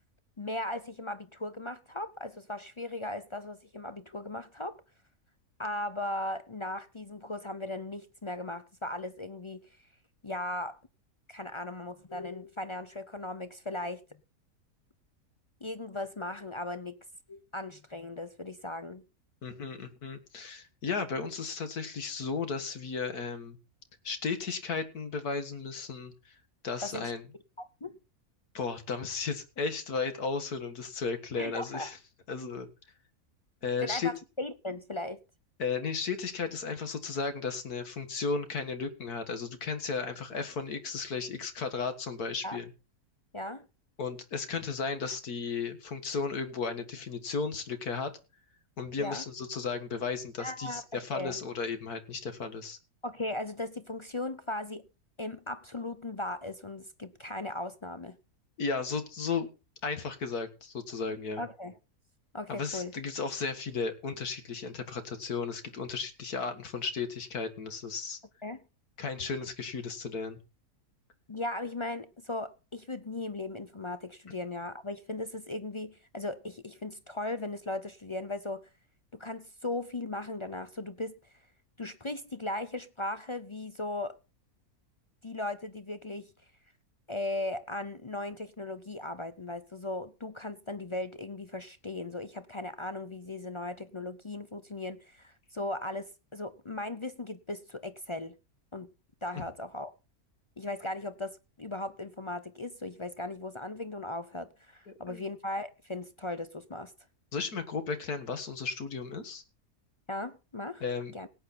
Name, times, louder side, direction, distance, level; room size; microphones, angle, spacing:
voice 1, 0.4-4.8 5.6-9.6 10.2-10.8 11.3-14.0 15.6-17.0 17.3-19.0 26.8-27.1 27.6-28.0 31.4-31.9 33.8-35.2 42.4-42.6 43.3-43.7 49.0-49.2 50.4-51.4 53.0-54.9 55.2-58.2 61.4-61.8 62.3-62.9 68.4-68.6 71.3-78.7 79.1-81.1 81.8-84.2 85.2-86.3 87.1-98.4 98.7-98.9 99.2-99.9 100.6-106.9 110.1-110.8 111.1-111.3, left 2 dB, 40° left, 0.4 m, -37 dB
voice 2, 19.4-23.6 24.0-26.4 26.6-27.2 28.5-32.0 32.3-32.7 33.6-34.1 35.6-42.7 44.0-48.1 48.8-52.8 58.6-59.5 59.8-61.4 62.5-68.2 69.0-70.4 99.4-99.5 105.1-105.2 107.3-109.4 110.8-111.1, left 5 dB, 85° left, 2.2 m, -34 dB
17.5 x 8.9 x 4.3 m
omnidirectional pair, 1.6 m